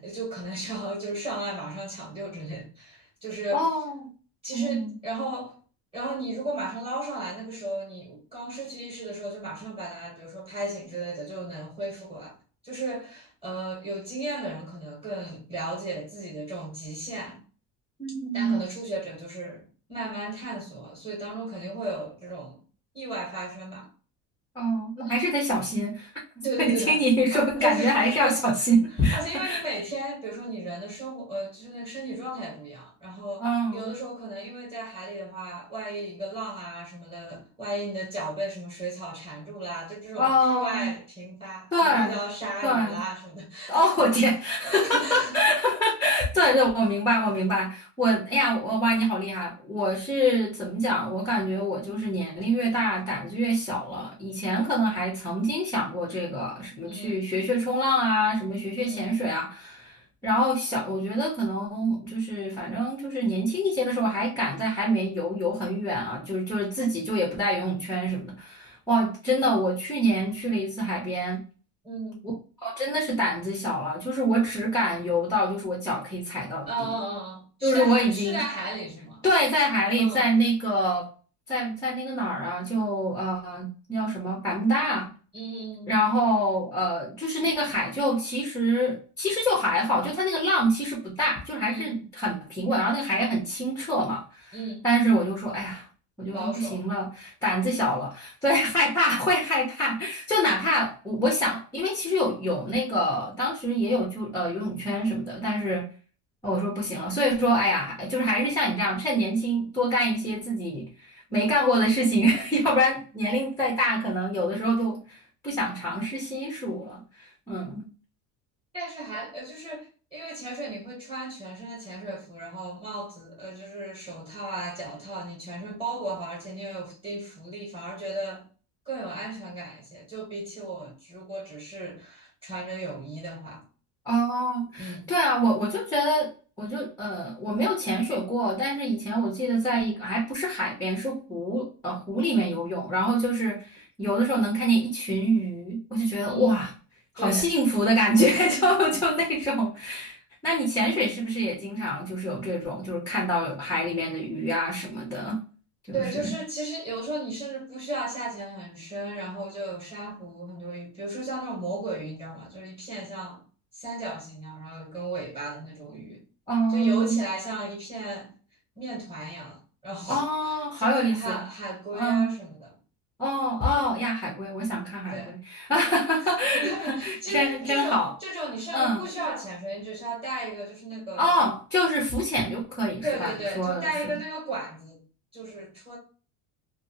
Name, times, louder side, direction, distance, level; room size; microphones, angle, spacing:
voice 1, 0.0-3.7 4.4-5.6 5.9-12.4 12.6-17.4 18.3-22.6 22.9-23.9 26.4-27.0 27.3-28.4 29.1-33.5 33.7-43.8 44.7-45.4 56.8-57.2 58.8-59.0 71.8-72.2 76.7-79.2 80.0-80.3 85.3-85.9 91.7-91.9 94.5-94.8 96.3-96.8 118.7-128.4 128.9-133.6 134.8-135.1 142.3-142.5 146.3-146.5 147.2-147.5 148.2-148.7 155.9-163.4 163.7-166.2 166.7-168.3 168.8-172.7 175.1-175.3 176.5-181.4 183.0-185.0 185.3-186.0, right 2 dB, 15° right, 0.9 m, -34 dB
voice 2, 3.5-4.1 4.5-5.0 18.0-18.6 24.6-26.1 26.6-29.6 33.4-34.0 40.2-40.9 41.7-42.2 42.6-43.0 43.7-71.4 72.6-76.9 77.6-78.4 79.2-81.1 81.5-85.1 85.9-94.6 94.8-95.9 96.2-105.9 106.4-117.8 134.1-136.3 136.6-146.7 147.1-150.2 150.4-155.4 155.9-156.3 166.5-167.2 170.1-171.4 171.9-172.3 173.2-178.1 178.7-179.0 181.2-184.1, equal, 5° left, 0.5 m, -26 dB
2.6 x 2.3 x 2.6 m
cardioid pair, 160°, 41 cm